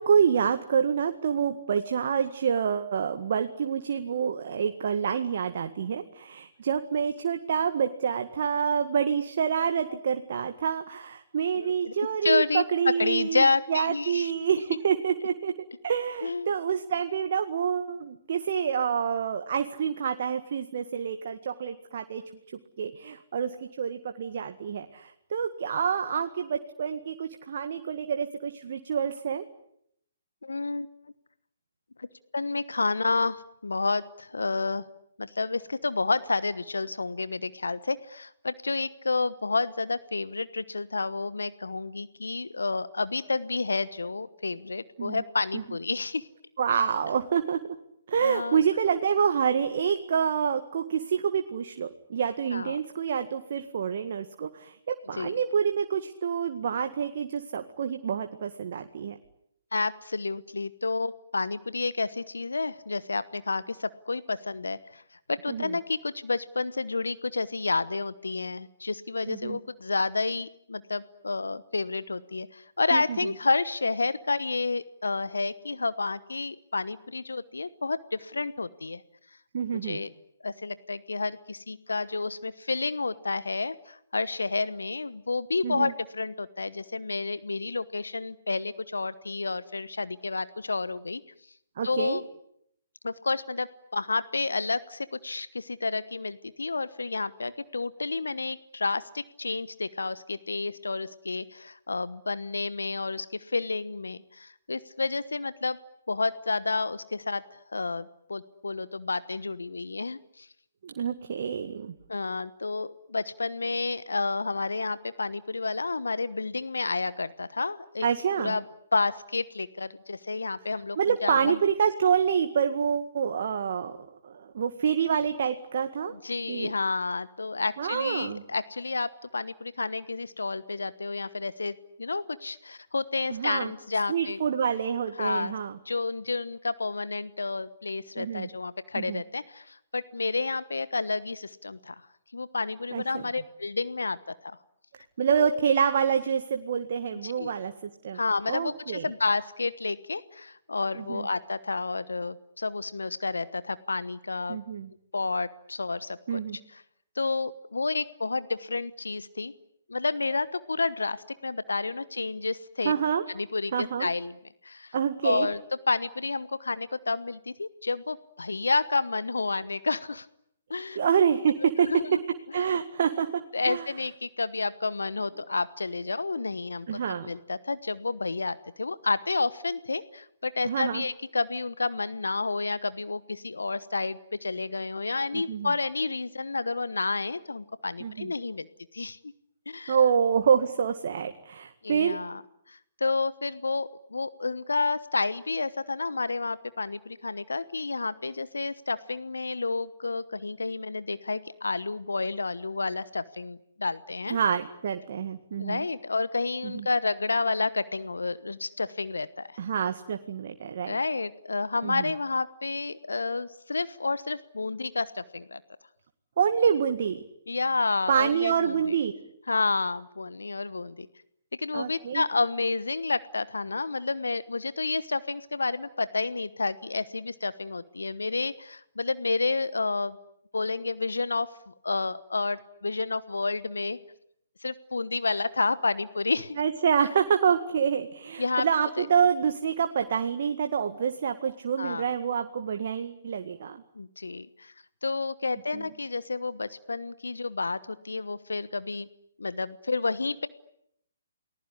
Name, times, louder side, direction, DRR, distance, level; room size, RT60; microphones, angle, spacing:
voice 1, 0.0-15.5 15.8-22.2 22.8-29.5 45.0-45.2 45.5-45.6 46.6-47.6 48.1-59.2 65.5-65.8 69.3-69.6 72.9-73.2 79.5-80.0 85.6-85.9 91.8-92.2 110.8-111.9 118.0-118.6 121.0-126.1 126.5-126.7 127.8-128.4 133.3-133.7 134.1-135.8 138.2-138.5 139.0-139.2 142.9-143.2 145.2-147.7 148.0-148.2 148.5-149.1 151.0-151.3 154.5-154.9 156.3-156.6 162.8-163.2 163.7-164.1 164.9-165.5 171.0-171.9 172.5-173.3 173.7-173.9 176.9-177.3 180.7-181.0 185.3-185.7 188.0-188.3 189.9-192.2 204.3-205.9 206.6-206.9 209.6-211.0 211.8-212.1 216.4-217.2 218.1-219.1 221.7-222.2 236.6-243.8 245.7-245.9, right 7 dB, 55° right, 7 dB, 1.9 m, -27 dB
voice 2, 11.6-11.9 12.2-12.6 13.0-14.3 16.2-16.5 30.4-30.9 32.0-32.1 32.3-34.8 35.2-46.3 48.2-48.6 52.5-52.8 55.2-55.3 59.7-65.0 65.3-79.0 79.7-80.1 80.4-91.2 91.8-92.2 93.0-105.8 106.1-110.5 112.1-118.1 118.4-118.6 118.9-121.0 121.2-121.6 126.1-134.4 135.2-135.5 135.8-141.9 142.3-144.2 144.4-144.5 145.3-145.6 147.2-147.5 148.1-154.6 155.1-156.4 156.7-156.8 157.1-159.5 159.9-161.2 161.4-162.9 163.3-164.3 164.6-164.9 165.2-165.6 165.9-170.3 170.7-171.0 171.6-172.2 173.5-188.7 188.9-189.3 189.7-190.0 191.8-192.4 192.7-204.4 205.6-209.6 210.9-215.6 217.5-218.8 219.5-221.1 221.6-230.2 230.5-234.0 234.6-236.6 238.4-238.7 239.0-239.1 241.8-242.1 244.0-244.7 245.0-249.1 249.4-250.5, left 3 dB, 80° left, 16 dB, 1.1 m, -30 dB
29.5 x 20.0 x 10.0 m, 0.74 s
figure-of-eight pair, 135°, 0 cm